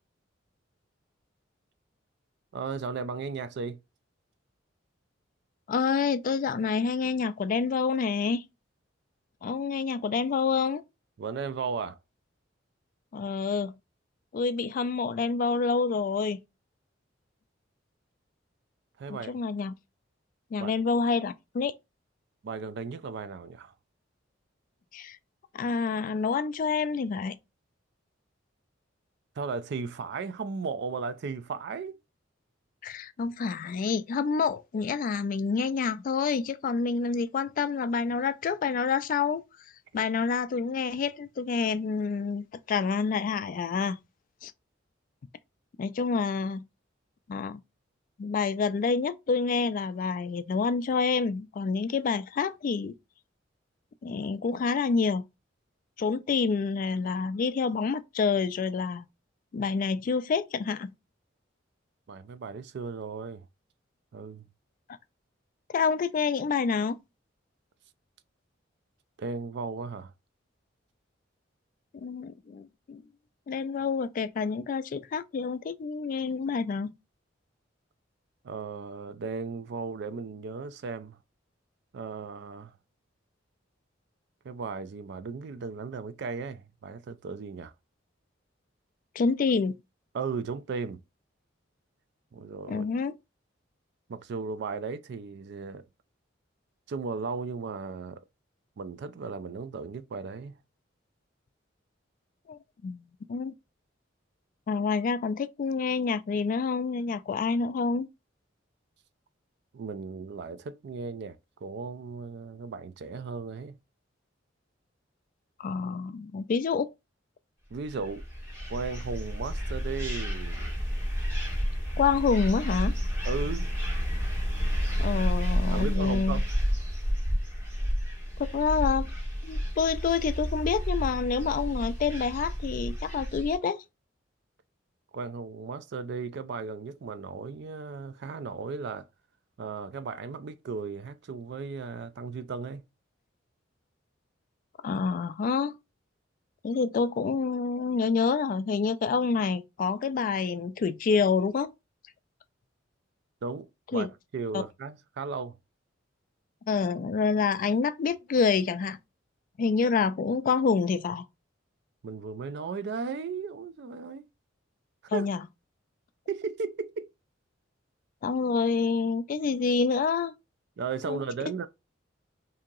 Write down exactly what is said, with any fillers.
Ờ, Dạo này bạn nghe nhạc gì? Ơi, tôi dạo này hay nghe nhạc của Đen Vâu này. Ông nghe nhạc của Đen Vâu không? Vẫn em vô à? Ờ, tôi bị hâm mộ Đen Vâu lâu rồi. Thế Nói bài chung là nhạc nhạc bài Đen Vâu hay lắm đấy. bài gần đây nhất là bài nào nhỉ? À, nấu ăn cho em thì phải. Sao lại thì phải hâm mộ mà lại thì phải? Không phải, hâm mộ nghĩa là mình nghe nhạc thôi. Chứ còn mình làm gì quan tâm là bài nào ra trước, bài nào ra sau. Bài nào ra tôi cũng nghe hết, tôi nghe ừm, tất cả là đại hải à. Nói chung là à, bài gần đây nhất tôi nghe là bài nấu ăn cho em. Còn những cái bài khác thì ừ, cũng khá là nhiều. Trốn tìm này, là đi theo bóng mặt trời, rồi là bài này chiêu phết chẳng hạn. Bài mấy bài đấy xưa rồi. Ừ. Thế ông thích nghe những bài nào? Đen Vâu á hả? Ừ, Đen Vâu và kể cả những ca sĩ khác thì ông thích nghe những bài nào? ờ, Đen Vâu để mình nhớ xem. Ờ, cái bài gì mà đứng cái đừng đánh lừa mấy cây ấy, bài đó tự, tự gì nhỉ? Trốn tìm. Ừ, Trốn Tìm. Rồi, Ừ, rồi. hứ. Mặc dù là bài đấy thì ờ, chung là lâu nhưng mà mình thích và là mình ấn tượng nhất bài đấy. Ừ. À, ngoài ra còn thích nghe nhạc gì nữa không? Nghe nhạc của ai nữa không? Mình lại thích nghe nhạc của ờ, các bạn trẻ hơn ấy. Ờ, ví dụ Ví dụ Quang Hùng, Master D. Quang Hùng á hả? Ừ, Ờ, bạn biết Quang Hùng ừ, không? thực ra là tôi tôi thì tôi không biết, nhưng mà nếu mà ông nói tên bài hát thì chắc là tôi biết đấy. Quang Hùng, Master D, cái bài gần nhất mà nổi ờ, khá nổi là ờ, cái bài Ánh Mắt Biết Cười hát chung với ờ, Tăng Duy Tân ấy. À ha, thế thì tôi cũng nhớ nhớ rồi, hình như cái ông này có cái bài Thủy Triều đúng không? Đúng, bài Thủy chiều là Triều. khá khá lâu. Ờ, rồi là Ánh Mắt Biết Cười chẳng hạn, hình như là cũng Quang Hùng thì phải. Mình vừa mới nói đấy. Ôi trời ơi. Ờ nhở. Xong rồi cái gì gì nữa. Rồi xong rồi đến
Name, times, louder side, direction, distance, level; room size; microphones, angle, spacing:
voice 1, 2.5-3.8 11.2-12.0 19.0-19.3 20.6-20.7 22.4-23.7 29.4-32.0 62.1-63.4 64.1-64.5 69.2-70.1 78.4-81.2 81.9-82.7 84.4-87.7 90.1-91.0 92.3-92.9 94.1-95.8 96.9-98.2 98.8-100.6 109.7-113.8 117.7-118.2 118.7-120.8 123.2-123.7 125.7-126.4 135.1-139.1 139.6-142.8 153.4-154.1 154.3-155.6 162.0-164.2 165.1-165.3 166.3-167.1 170.8-171.7, right 5 dB, 60° right, 0.4 m, -36 dB
voice 2, 5.7-8.4 9.4-10.8 13.1-13.7 14.3-16.4 19.1-19.7 20.5-21.7 24.9-25.2 25.5-27.4 32.8-39.4 39.9-44.0 44.4-44.5 45.8-46.6 47.3-47.6 48.2-52.9 54.0-55.3 56.0-59.1 59.5-60.9 65.7-67.0 71.9-73.0 73.5-76.9 89.2-89.8 92.7-93.1 102.5-103.0 103.3-103.5 104.7-108.1 115.6-116.9 122.0-123.0 125.0-126.4 128.4-129.1 129.4-133.8 144.8-145.7 146.6-151.7 153.9-154.1 154.5-154.6 156.7-159.0 159.6-161.2 165.1-165.4 168.2-170.3 171.1-171.2, left 5 dB, 45° left, 0.3 m, -27 dB
sound 1, 117.9-133.6, equal, 15° right, 1.5 m, -30 dB
2.8 x 2.7 x 3.6 m
head